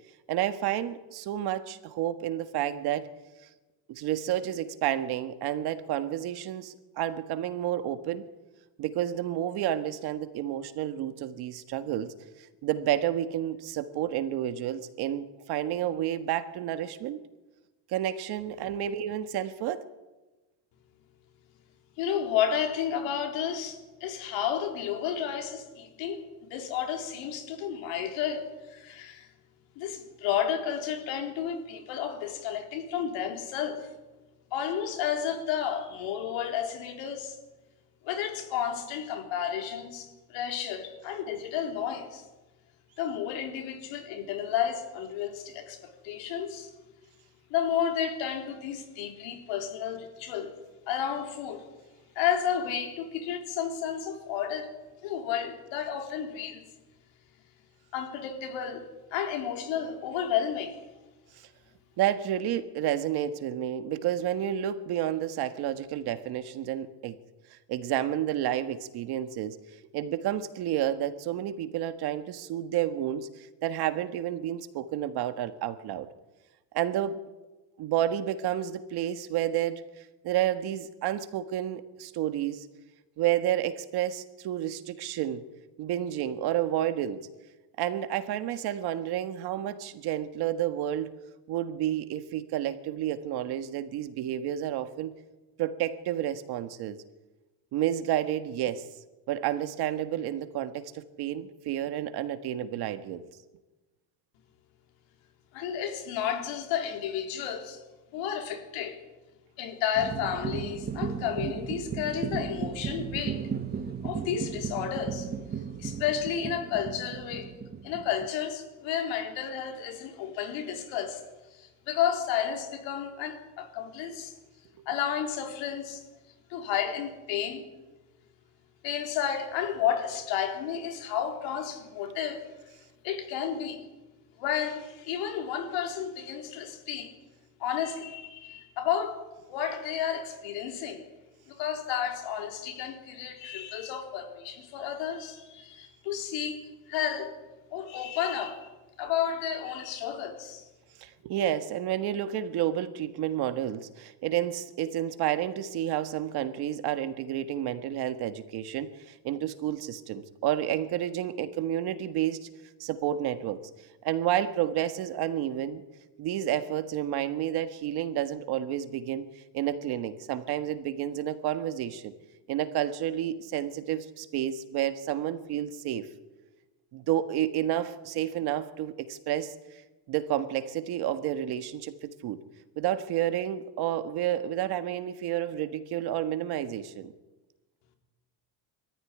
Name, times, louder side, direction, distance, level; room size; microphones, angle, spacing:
voice 1, 0.3-3.1 3.9-8.2 8.8-12.1 12.6-17.2 17.9-19.8 62.0-67.2 67.7-69.6 69.9-76.1 76.7-77.2 77.8-79.8 80.2-82.7 83.2-85.4 85.8-87.3 87.8-91.1 91.5-95.1 95.6-97.0 97.7-98.8 99.3-103.2 151.0-162.5 162.8-163.6 164.0-165.8 166.2-169.3 169.5-172.1 172.5-176.1 176.9-179.5 180.1-182.4 182.8-187.1, right 11 dB, 55° right, 1.7 m, -30 dB
voice 2, 22.0-29.3 29.8-33.9 34.5-37.4 38.0-42.2 43.0-46.7 47.5-50.5 50.9-51.7 52.2-54.7 55.0-56.6 57.9-60.8 105.5-107.8 108.1-109.0 109.6-113.4 114.0-115.3 115.8-117.5 117.8-121.2 121.5-124.3 124.9-126.1 126.5-127.6 128.8-132.5 133.0-133.8 134.4-137.1 137.6-141.0 141.5-146.6 146.9-147.4 147.7-148.7 149.0-150.7, left 9 dB, 75° left, 3.9 m, -32 dB
sound 1, 109.9-118.3, right 7 dB, 20° right, 1.1 m, -35 dB
23.5 x 14.5 x 9.9 m
cardioid pair, 150°, 45 cm